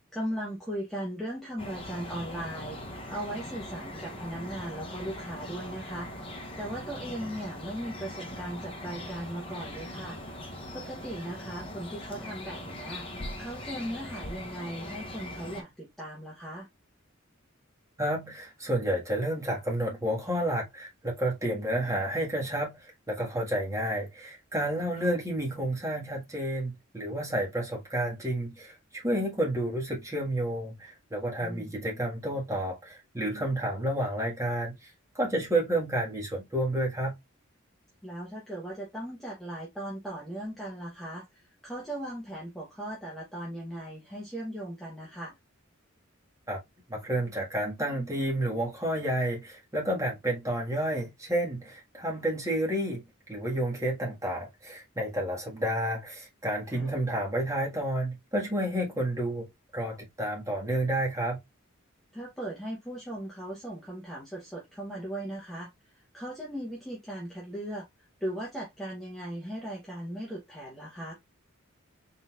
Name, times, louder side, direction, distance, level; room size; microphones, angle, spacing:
voice 1, 0.1-2.8 3.1-6.1 6.6-10.2 10.7-16.7 25.0-25.1 31.4-31.7 38.0-45.3 56.7-57.0 62.1-65.7 66.1-67.9 68.2-71.1, right 1 dB, ahead, 1.0 m, -38 dB
sound 1, 1.6-15.6, left 1 dB, 25° left, 0.8 m, -41 dB
voice 2, 18.0-22.7 23.1-34.7 35.1-37.1 46.5-46.6 46.9-53.0 53.3-59.4 59.7-61.4, right 1 dB, 15° right, 1.7 m, -30 dB
4.0 x 3.9 x 2.4 m
head